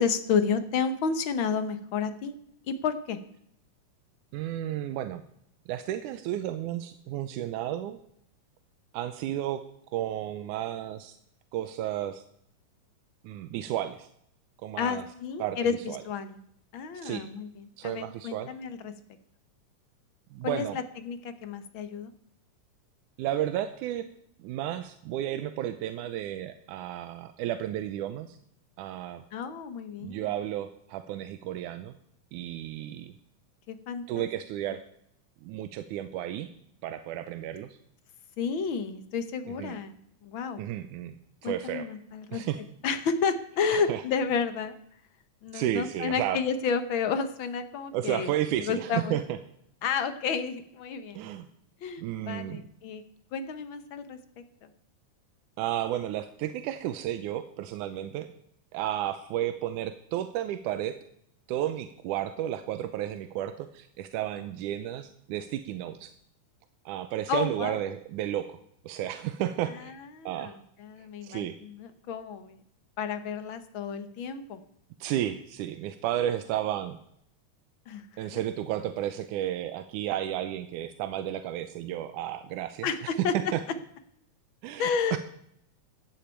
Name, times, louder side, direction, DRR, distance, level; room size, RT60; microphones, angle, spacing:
voice 1, 0.0-2.4 2.7-3.2 14.8-15.7 16.0-16.4 16.7-18.9 20.4-22.1 29.3-30.3 33.7-34.3 38.4-39.9 40.2-40.6 41.4-42.4 42.8-44.7 45.4-48.3 48.7-49.2 49.8-51.2 51.8-53.0 53.3-54.2 67.3-67.8 70.1-70.5 70.8-72.6 73.0-74.6 77.9-78.0 82.8-83.3 84.8-85.2, left 6 dB, 65° left, 10 dB, 1.3 m, -31 dB
voice 2, 4.3-5.2 5.7-8.0 8.9-9.6 9.9-11.2 11.5-12.2 13.2-14.1 14.6-15.1 15.4-15.6 15.9-16.0 16.9-17.3 17.8-18.5 20.3-20.8 23.2-24.1 24.4-28.4 28.8-29.2 30.0-32.0 32.3-33.1 34.1-34.8 35.4-36.5 36.8-37.8 39.5-39.8 40.6-41.2 41.4-41.9 42.3-42.6 43.7-44.0 45.5-46.4 47.9-49.4 51.1-51.5 52.0-52.6 55.6-58.3 58.7-61.0 61.5-66.1 66.9-68.6 68.8-70.0 70.3-70.6 71.2-71.6 75.0-77.0 78.2-83.6 84.6-85.2, right 12 dB, 85° right, 10 dB, 2.2 m, -32 dB
15.5 x 12.5 x 4.5 m, 0.71 s
omnidirectional pair, 3.5 m